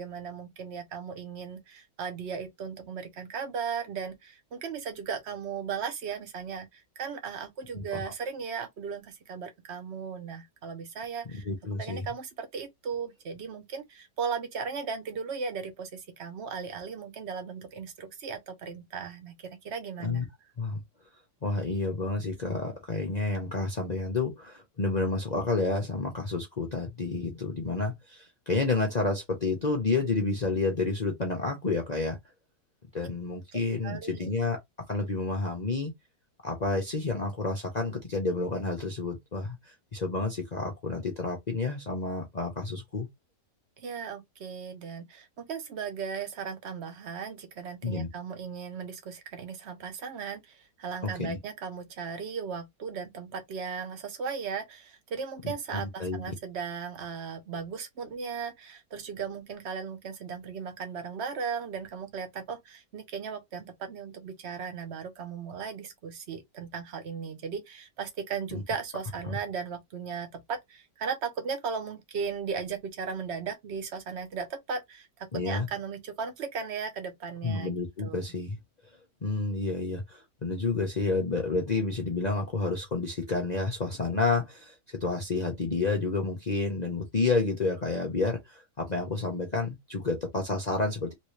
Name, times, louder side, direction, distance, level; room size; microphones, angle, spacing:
voice 1, 0.0-11.5 11.8-20.3 33.8-34.3 43.8-77.7 78.0-78.2, right 6 dB, 50° right, 0.9 m, -37 dB
voice 2, 11.4-12.1 20.0-20.2 20.6-20.8 21.4-32.2 32.9-34.6 34.9-35.9 36.4-43.1 47.8-48.1 51.0-51.4 55.7-56.2 68.5-68.6 69.3-69.4 75.3-75.7 77.4-78.6 79.2-91.1, left 3 dB, 55° left, 0.4 m, -30 dB
3.2 x 2.7 x 3.2 m
omnidirectional pair, 1.8 m